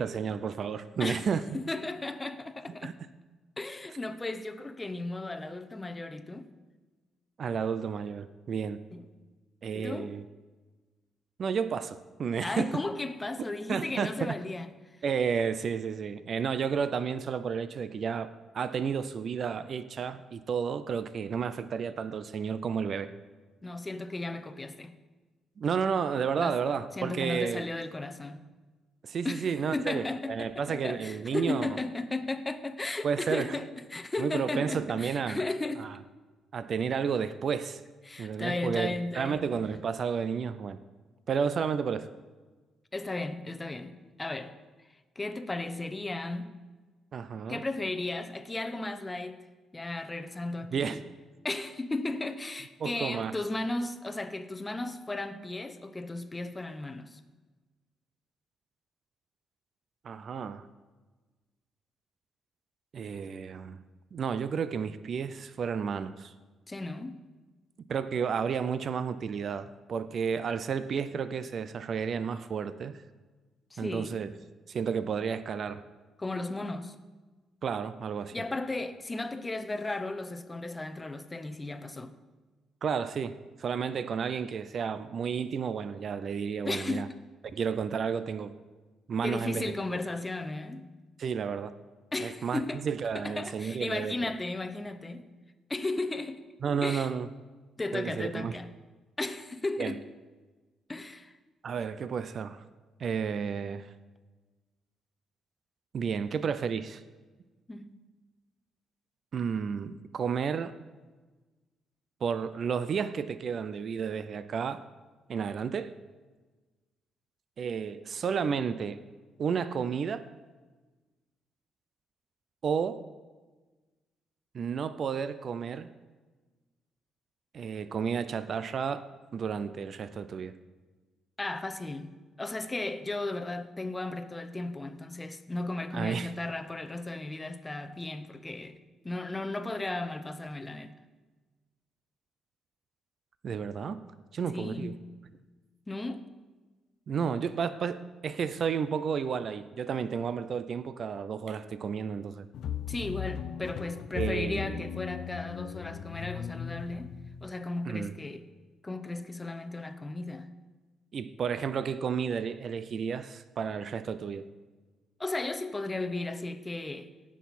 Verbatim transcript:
Señor, por favor. No, pues yo creo que ni modo al adulto mayor, ¿y tú? Al adulto mayor. Bien. ¿Y tú? Eh, no, yo paso. Ay, ¿cómo que paso? Dijiste que no se valía. Eh, sí, sí, sí. Eh, no, yo creo también solo por el hecho de que ya ha tenido su vida hecha y todo, creo que no me afectaría tanto el señor como el bebé. No, siento que ya me copiaste. No, no, no, de verdad, de As- verdad. Siento que no te salió Porque, del corazón. sí, sí, sí, no, en serio. Eh, pasa que el, el niño puede ser muy propenso también a, a, a tener algo después, Está ¿entendés? bien, está bien, Porque está realmente bien. cuando les pasa algo de niños, bueno. Pero solamente por eso. Está bien, está bien. A ver, ¿qué te parecería? ¿Qué Ajá. preferirías? Aquí algo más light, ya regresando aquí. Bien, un poco Que tus más. manos, o sea, que tus manos fueran pies o que tus pies fueran manos. Ajá. Eh, no, yo creo que mis pies fueran manos. Sí, ¿no? Creo que habría mucha más utilidad, porque al ser pies creo que se desarrollarían más fuertes. Sí, Entonces, siento que podría escalar. como los monos. Claro, algo Y así. aparte, si no te quieres ver raro, los escondes adentro de los tenis y ya pasó. Claro, sí. Solamente con alguien que sea muy íntimo, bueno, ya le diría, bueno, mira, te quiero contar algo, tengo Qué manos en vez difícil de pies. conversación, ¿eh? Sí, la verdad. Es más difícil que la del señor y el bebé, creo. Imagínate, imagínate. No, no, no, no. Te Creo que toca, te sería más. toca. Bien. A ver, ¿qué puede ser? Eh, bien, ¿qué preferís? Mm, ¿comer por los días que te quedan de vida desde acá en adelante? Eh, ¿solamente una comida o no poder comer eh, comida chatarra durante el resto de tu vida? Ah, fácil. O sea, es que yo de verdad tengo hambre todo el tiempo, entonces no comer comida Ay, chatarra por el resto de mi vida está bien, porque no, no, no podría malpasarme, la neta. ¿de verdad? Yo no podría. Sí. ¿No? No, yo pa- pa- es que soy un poco igual ahí. Yo también tengo hambre todo el tiempo, cada dos horas estoy comiendo, entonces. Sí, igual, pero pues preferiría que Eh, fuera cada dos horas comer algo saludable. O sea, ¿cómo crees mm. que, cómo crees que solamente una comida? Y por ejemplo, ¿qué comida ele- elegirías para el resto de tu vida? O sea, yo sí podría vivir así de que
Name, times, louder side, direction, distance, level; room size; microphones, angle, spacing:
voice 1, 0.0-1.4 2.8-2.9 7.4-8.8 9.6-10.2 11.4-12.7 13.7-14.3 15.0-18.3 18.5-23.1 25.6-27.7 29.0-31.8 33.0-33.6 34.2-35.4 35.8-36.0 36.5-37.8 38.2-38.9 39.1-40.8 41.3-42.1 47.1-47.6 50.7-51.0 52.8-53.4 60.0-60.6 62.9-63.8 64.1-66.3 67.9-73.0 73.8-74.3 74.7-75.8 77.6-78.4 82.8-83.3 83.6-87.1 87.5-88.5 89.1-89.7 91.2-91.7 92.2-94.3 96.6-97.3 97.9-98.6 99.8-100.0 101.6-102.6 103.0-103.9 105.9-107.0 109.3-110.7 112.2-114.9 115.3-115.9 117.6-119.0 119.4-120.2 122.6-123.0 124.5-125.9 127.5-129.0 129.3-130.5 135.9-136.3 143.4-144.0 144.3-144.9 147.1-152.5 154.1-154.9 157.9-158.1 161.1-164.4, right 6 dB, 55° right, 0.5 m, -32 dB
voice 2, 1.5-2.9 3.6-6.5 8.9-9.0 9.7-10.1 12.4-14.7 23.6-24.9 26.4-26.6 27.0-28.4 29.2-35.9 38.0-39.4 42.9-44.5 45.2-46.6 47.5-49.4 49.7-51.0 51.4-57.2 66.7-67.2 73.7-74.2 76.2-77.0 78.3-82.1 86.6-87.1 89.2-90.8 92.1-92.8 93.1-95.3 95.7-96.4 96.8-97.1 97.8-98.7 99.2-100.0 100.9-101.3 107.7-107.9 131.4-132.1 132.4-138.8 139.0-140.9 144.5-145.0 145.9-146.2 152.9-157.1 157.4-158.5 158.8-160.5 165.2-167.1, left 2 dB, 20° left, 0.8 m, -35 dB
sound 1, 152.5-157.5, left 9 dB, 75° left, 0.5 m, -38 dB
17.5 x 6.1 x 4.2 m
cardioid pair, 90°, 0 cm